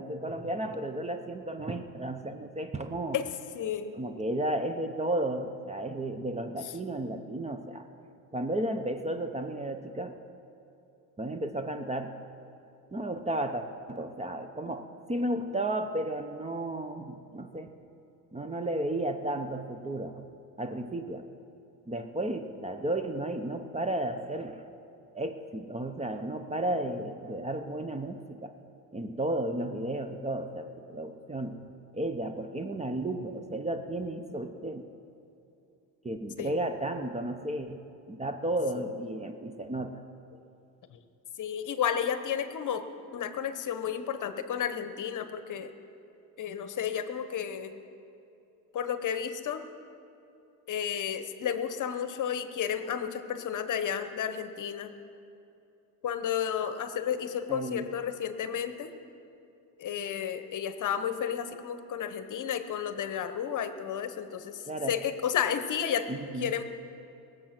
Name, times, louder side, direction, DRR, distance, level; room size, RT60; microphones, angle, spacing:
voice 1, 0.0-3.2 4.0-7.9 8.3-10.2 11.2-12.2 12.9-17.7 18.3-20.3 20.6-21.3 21.9-24.6 25.1-28.5 28.9-31.7 31.9-34.9 36.0-37.8 38.1-40.0 57.5-57.9 64.6-65.0 66.1-66.6, right 1 dB, 15° right, 7 dB, 0.8 m, -33 dB
voice 2, 3.5-3.9 36.4-36.5 41.4-42.8 43.1-45.7 46.4-47.7 48.7-49.6 50.7-54.9 56.0-58.9 59.8-64.6 64.9-66.1 66.4-66.6, left 8 dB, 45° left, 10 dB, 1.0 m, -32 dB
21.0 x 7.8 x 6.0 m, 2.7 s
supercardioid pair, 95°, 42 cm